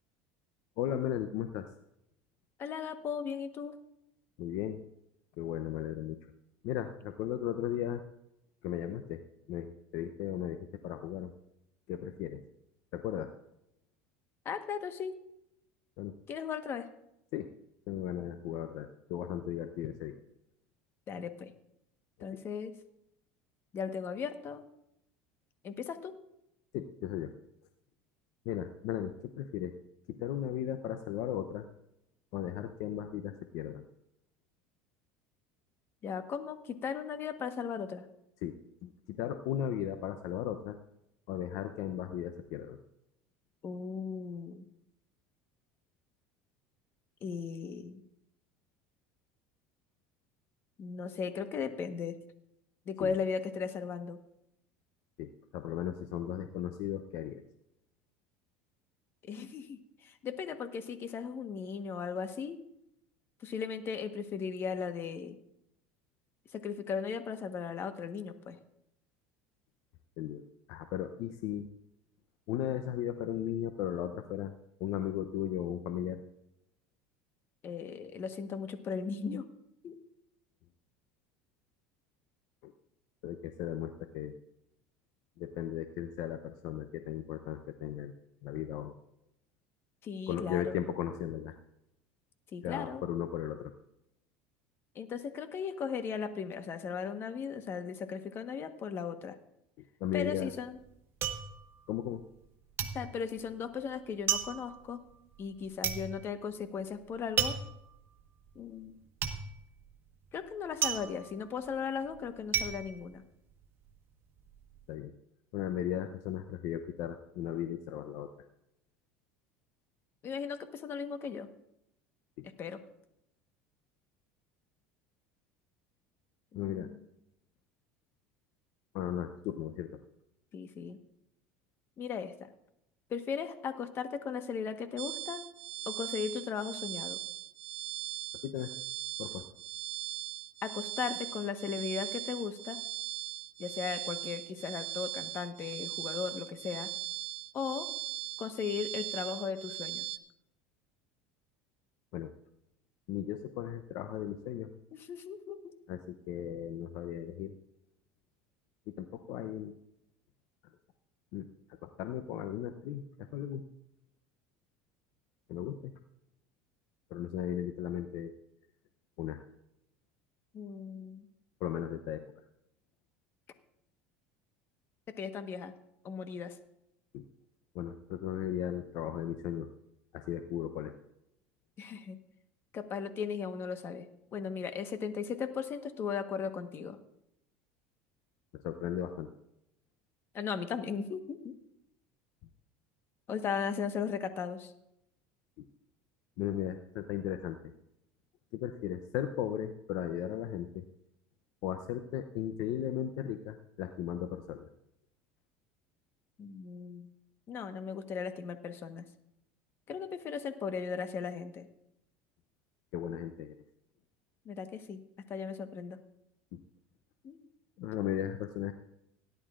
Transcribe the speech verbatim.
Hola Melanie, ¿cómo estás? Hola, Gapo, bien, ¿y tú? Muy bien, qué bueno, me alegro mucho. Mira, recuerdo que el otro día que me llamaste, me pediste o me dijiste para jugar. ¿Qué prefieres? ¿Recuerdas? Ah, claro, sí. Bueno, ¿Quieres jugar otra vez? sí, tengo ganas de jugar otra vez. Estuvo bastante divertido ese día. Dale, pues. Entonces, ya lo tengo abierto. ¿Empiezas tú? Sí, yo soy yo. Mira, Melanie, ¿qué prefieres? ¿Quitar una vida para salvar a otra o dejar que ambas vidas se pierdan? Ya, ¿cómo? Quitar una vida para salvar otra. Sí, quitar una vida para salvar otra o dejar que ambas vidas se pierdan. Uh, y no sé, creo que depende de cuál es la Sí, vida que estaré salvando. sí, o sea, por lo menos si son dos desconocidos, ¿qué harías? Depende, porque si quizás es un niño o algo así, posiblemente él preferiría la de sacrificar una vida para salvar a la otra, el niño, pues. Entendido. Ajá, pero ¿y si una de esas vidas fuera un niño, pero la otra fuera un amigo tuyo o un familiar? Eh, lo siento mucho por el niño. Pero que se demuestra que depende de quién sea la persona, qué tan importante tenga la vida o Sí, cono- lleve claro, tiempo conociéndola, sí, sea por claro. uno o por el otro. Entonces creo que yo escogería la primera, o sea, salvar una vida, o sea, de sacrificar una vida por la otra. También Pero si iría, son, o ¿cómo, cómo? sea, pero si son dos personas que yo no conozco y quizás yo no tenga consecuencias por algo, mm, creo que no la salvaría. Si no puedo salvar a las dos, creo que no salvaría ninguna. Está bien. Bueno, la mayoría de las personas prefirió quitar una vida y salvar la otra. Me imagino que piensan lo mismo que yo. Sí. Espero. No, mira, Mm, bueno, no, es tu turno, ¿cierto? sí, sí. Mira esta. ¿Prefieres acostarte con la celebridad que te gusta o conseguir tu trabajo soñado? Repíteme, por favor. Acostarte con la celebridad que te gusta, ya sea cualquier quizás actor, cantante, jugador, lo que sea, o conseguir el trabajo de tus sueños. Bueno, ni yo sé cuál es el trabajo de diseño, así que no sabría elegir. Y tampoco hay mm, acostarme con alguna actriz de Hollywood que me guste, pero no se me viene ahorita a la mente una, Mm, por lo menos de esta época. de que ya están viejas o moridas. Bueno, yo creo que sería el trabajo de mis sueños, así de puro cuál es. Capaz lo tienes y aún no lo sabes. Bueno, mira, el setenta y siete por ciento estuvo de acuerdo contigo. Me sorprende bastante. Ah, no, a mí también. O estaban haciéndose los recatados. Mira, mira, esto está interesante. ¿Qué prefieres? ¿Ser pobre pero ayudar a la gente o hacerte increíblemente rica lastimando personas? Mm, No, no me gustaría lastimar personas. Creo que prefiero ser pobre y ayudar hacia la gente. Qué buena gente eres. ¿Verdad que sí? Hasta ya me sorprendo. Bueno, la mayoría de las personas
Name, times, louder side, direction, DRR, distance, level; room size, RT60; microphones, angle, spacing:
voice 1, 0.8-1.7 4.4-4.8 5.4-6.2 6.6-8.0 8.6-9.2 9.5-11.3 11.9-12.4 12.9-13.3 16.0-16.2 17.3-17.5 17.9-20.2 26.7-27.3 28.4-29.7 30.1-31.7 32.3-33.8 38.4-38.5 38.8-40.8 41.3-42.8 53.0-53.1 55.2-57.4 70.2-71.7 72.5-74.5 74.8-76.2 82.6-82.7 83.2-84.3 85.4-88.1 88.4-88.9 90.3-91.5 92.6-93.7 100.0-100.5 101.9-102.2 114.9-115.1 115.5-118.3 122.4-122.5 126.5-126.9 128.9-130.0 138.4-138.7 139.2-139.4 152.1-152.3 153.1-154.7 155.9-157.5 159.0-159.7 161.3-163.6 165.5-165.9 167.1-168.3 169.2-169.4 171.6-172.2 177.1-177.2 177.7-179.7 180.1-180.9 188.6-189.3 195.6-195.7 196.4-197.7 198.5-200.8 201.6-204.7 212.9-213.5 216.5-216.6 217.8-218.7, left 11 dB, 65° left, 9 dB, 0.7 m, -36 dB
voice 2, 2.6-3.7 14.4-15.2 16.3-16.9 21.1-21.5 22.2-22.7 23.7-24.6 25.6-26.1 36.0-38.1 43.6-44.7 47.2-48.0 50.8-52.1 52.9-54.2 59.2-62.6 63.4-65.4 66.5-68.6 77.6-79.4 79.8-80.0 90.0-90.8 92.5-93.0 94.9-99.4 100.1-100.8 102.9-105.0 105.4-107.6 108.5-109.0 110.3-113.2 120.2-121.5 122.6-122.8 126.5-127.1 130.5-131.0 132.0-132.5 133.1-135.4 135.9-137.2 140.6-142.8 143.6-146.9 147.5-147.9 148.4-150.2 154.9-155.6 170.5-171.3 175.1-175.7 176.0-176.6 181.8-182.2 182.7-187.0 190.3-191.6 193.3-194.7 206.4-207.1 207.5-209.0 209.9-211.7 214.4-215.0 215.3-216.0 217.2-217.5, left 6 dB, 40° left, 8 dB, 1.3 m, -37 dB
sound 1, 100.1-102.5 102.8-113.9 114.2-114.8, right 9 dB, 45° right, 1.3 m, -35 dB
sound 2, 135.0-150.2, right 15 dB, 85° right, 0.5 m, -40 dB
17.5 x 10.5 x 2.5 m, 0.81 s
supercardioid pair, 100°, 6 cm